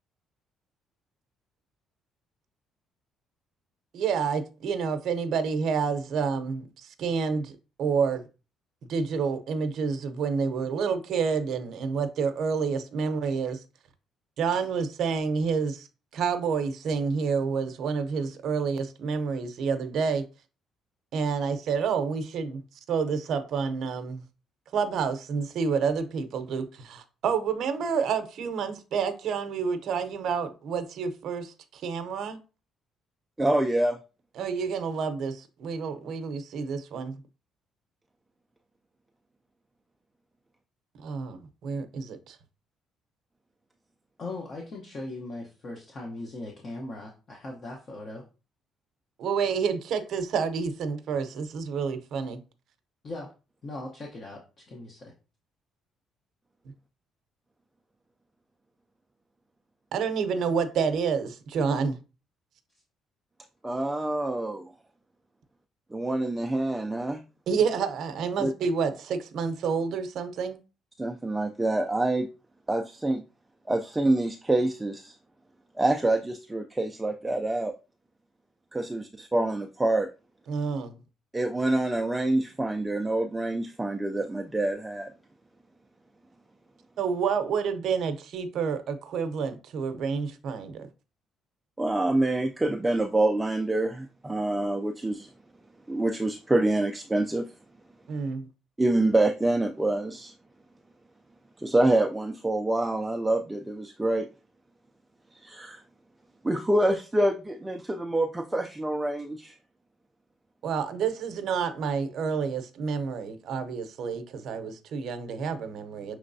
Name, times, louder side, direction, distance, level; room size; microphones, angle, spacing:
voice 1, 3.9-7.5 7.8-8.2 8.9-13.6 14.4-15.9 16.1-20.2 21.1-22.6 22.9-24.2 24.7-32.4 34.4-37.2 41.0-42.4 49.2-52.4 59.9-62.0 67.5-70.6 80.5-81.0 87.0-90.9 98.1-98.5 110.6-116.2, right 5 dB, 60° right, 0.7 m, -29 dB
voice 2, 33.4-34.0 63.6-64.7 65.9-67.2 68.4-68.5 71.0-72.3 72.7-73.2 73.7-75.2 75.8-77.7 78.7-80.1 81.3-85.1 91.8-95.3 95.9-97.5 98.8-100.3 101.6-104.3 105.4-105.8 106.4-109.6, right 1 dB, 10° right, 0.3 m, -26 dB
voice 3, 44.2-48.2 53.0-53.3 53.6-54.4 54.7-55.1, left 2 dB, 40° left, 0.9 m, -39 dB
6.0 x 3.1 x 2.6 m
cardioid pair, 125°, 0 cm